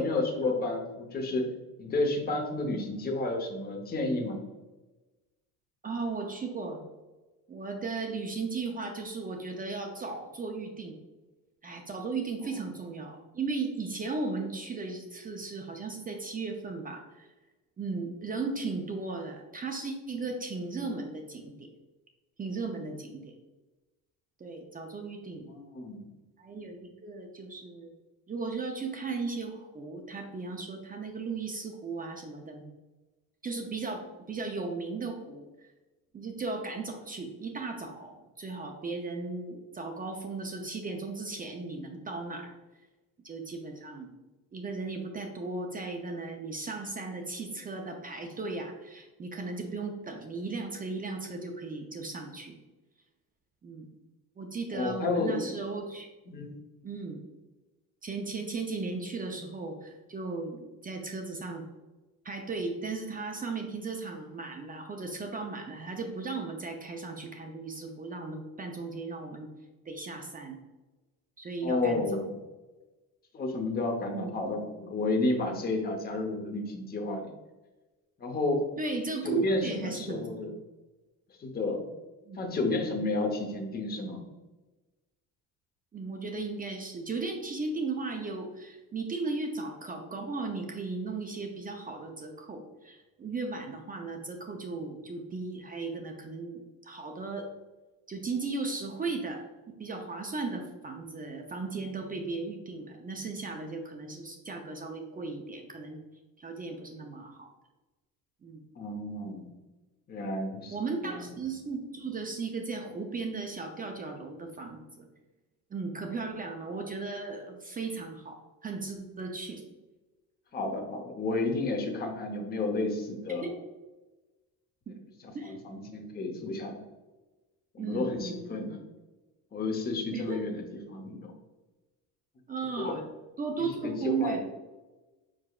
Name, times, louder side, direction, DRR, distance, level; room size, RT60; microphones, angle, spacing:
voice 1, 0.0-1.5 1.8-4.4 25.5-26.0 54.7-55.5 56.3-56.6 71.6-72.3 73.3-77.3 78.2-78.6 79.2-80.5 81.4-81.9 82.3-84.2 108.8-109.5 110.1-110.8 111.0-111.2 120.5-123.4 125.2-126.8 127.7-128.8 129.5-131.3 132.8-133.0 133.6-134.4, left 2 dB, 25° left, 2 dB, 0.8 m, -31 dB
voice 2, 5.8-6.8 7.5-11.0 11.6-17.3 17.8-21.7 22.4-23.3 24.4-25.4 26.4-27.9 28.3-32.6 33.4-35.7 36.1-42.6 43.2-44.1 44.5-52.6 53.6-53.9 54.4-56.1 56.8-57.2 58.0-61.6 62.2-69.5 69.9-70.6 71.4-72.0 74.0-74.3 78.8-80.5 82.3-82.4 85.9-97.5 98.1-99.4 99.8-106.0 106.4-107.5 108.4-108.6 110.7-115.1 115.7-119.6 123.4-123.5 124.9-125.0 125.3-125.6 127.8-128.7 130.1-130.4 132.5-133.0 133.4-134.4, right 4 dB, 25° right, 3 dB, 0.5 m, -36 dB
4.8 x 4.7 x 2.3 m, 1.1 s
cardioid pair, 125°, 35 cm